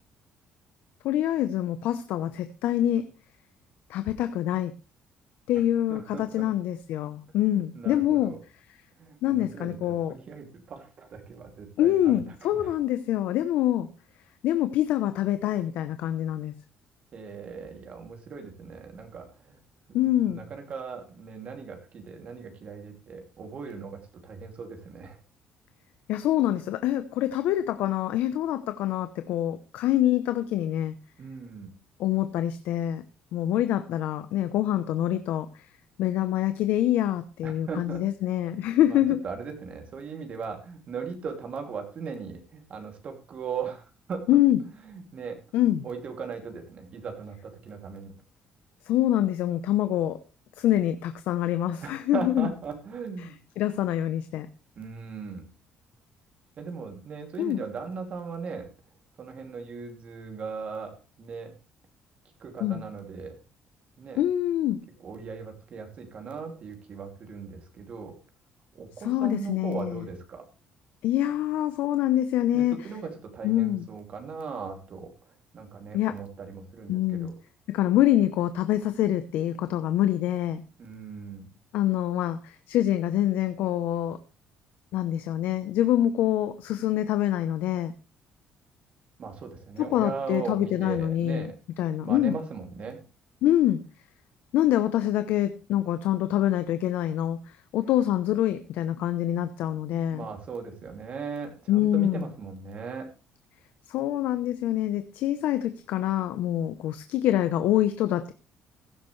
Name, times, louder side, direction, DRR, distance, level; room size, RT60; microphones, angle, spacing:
voice 1, 1.0-3.1 3.9-4.7 5.5-8.3 9.2-10.1 11.8-13.9 14.4-16.5 19.9-20.4 26.1-30.9 32.0-33.0 33.3-35.7 36.0-39.2 44.3-44.6 45.5-45.8 48.9-50.2 50.6-52.5 53.6-54.5 57.4-57.6 62.6-62.8 64.2-64.8 69.0-70.0 71.0-72.8 73.4-73.9 75.9-76.2 76.9-77.3 77.7-80.6 81.7-84.2 84.9-87.9 89.8-91.5 91.8-92.4 93.4-93.8 94.5-100.2 101.7-102.2 103.9-108.3, left 12 dB, 80° left, 10 dB, 0.8 m, -25 dB
voice 2, 5.9-6.4 7.4-8.4 9.0-12.1 12.5-12.7 17.1-19.6 19.9-20.0 20.3-25.2 31.2-31.7 37.4-38.0 38.8-43.8 44.1-44.2 44.9-48.1 51.8-53.3 54.8-55.4 56.6-58.7 59.2-61.5 62.4-63.4 64.0-64.2 65.0-68.2 68.7-70.4 72.5-75.1 75.5-77.3 80.8-81.5 89.2-91.5 92.0-93.0 100.1-103.1, right 5 dB, 45° right, 4 dB, 2.8 m, -38 dB
15.5 x 11.5 x 3.3 m, 0.32 s
cardioid pair, 140°, 3 cm